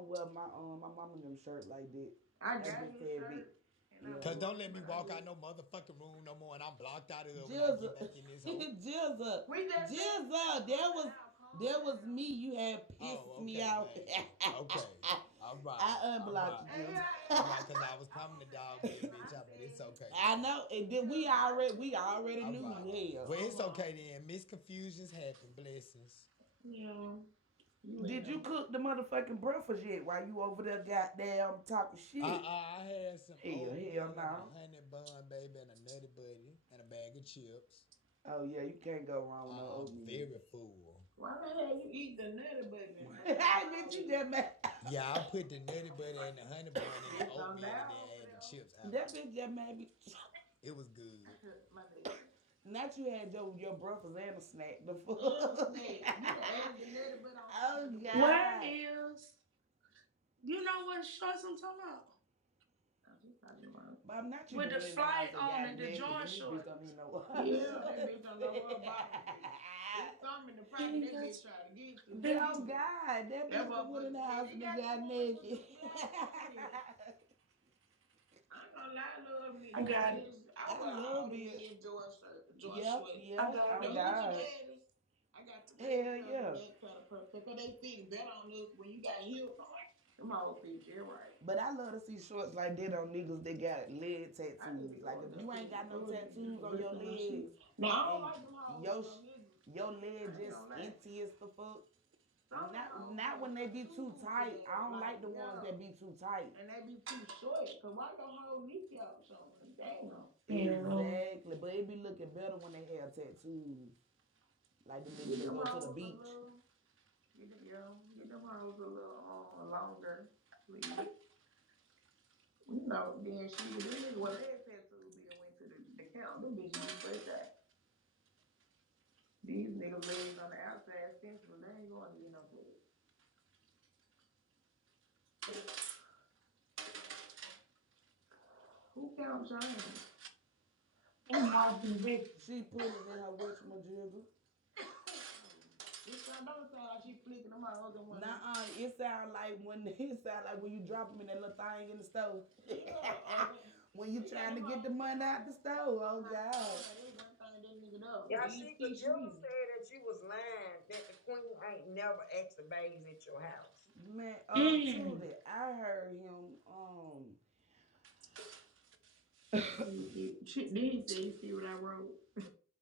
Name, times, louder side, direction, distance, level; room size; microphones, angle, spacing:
voice 1, 0.0-2.1 2.6-3.4 4.0-4.3 7.3-9.4 9.8-11.1 11.5-17.9 18.8-19.1 20.1-23.3 28.0-32.4 33.4-34.5 38.2-40.2 43.0-45.3 46.7-47.3 48.8-50.3 52.0-52.2 52.6-57.2 57.5-58.7 64.0-67.5 67.8-68.1 68.4-70.2 70.8-70.9 72.1-77.2 78.3-78.4 80.0-80.2 80.7-81.6 82.6-84.5 85.8-86.6 91.4-97.4 98.0-98.3 98.7-99.2 99.7-101.8 102.5-106.5 110.5-113.9 114.9-116.3 142.5-144.2 148.1-153.5 153.9-156.8 164.0-167.3 167.7-167.8 168.3-168.4 169.5-170.2, right 3 dB, 35° right, 0.7 m, -40 dB
voice 2, 2.4-3.5 3.9-5.2 9.5-10.2 11.4-11.7 16.7-17.5 18.1-18.8 19.2-19.9 21.1-23.0 23.2-23.8 26.6-27.3 27.8-28.4 41.2-43.3 43.6-44.1 47.1-48.6 51.2-52.1 55.2-57.7 58.1-58.2 63.0-64.0 67.3-69.4 69.9-72.6 73.5-75.2 75.8-76.7 78.5-83.2 83.8-84.7 85.3-89.5 90.2-91.3 94.6-97.5 97.8-99.4 100.3-101.0 102.5-105.7 106.5-110.3 115.1-116.6 117.3-120.3 120.7-121.1 122.7-127.5 129.4-132.7 138.3-140.0 141.3-141.6 142.8-143.7 144.8-145.7 146.1-148.4 152.7-153.4 154.2-155.1 156.0-159.4 169.9-172.5, right 1 dB, 90° right, 2.1 m, -45 dB
voice 3, 4.2-8.6 13.0-14.0 14.5-14.9 15.4-15.9 16.2-16.7 17.3-20.2 22.4-22.9 23.3-26.3 32.2-37.8 39.5-41.1 44.8-47.0 47.3-48.9 50.6-51.4, left 4 dB, 25° left, 0.3 m, -47 dB
voice 4, 58.1-59.3 60.4-62.0 64.5-66.7 67.6-67.7 70.8-71.4 72.2-72.4 79.7-80.3 83.4-83.9 89.6-89.8 107.1-107.4 110.5-111.2 115.1-115.4 120.8-121.1 123.5-124.1 126.7-127.3 130.0-130.3 135.4-136.0 136.8-137.6 139.6-140.3 141.3-142.5 145.1-145.5 145.8-146.4 148.5-148.8 156.5-156.9 160.9-161.2 164.5-165.2 168.3-168.6 171.1-171.2, right 3 dB, 70° right, 1.5 m, -38 dB
voice 5, 158.3-161.0 161.3-163.7, left 2 dB, 50° left, 1.2 m, -42 dB
7.6 x 4.4 x 4.0 m
head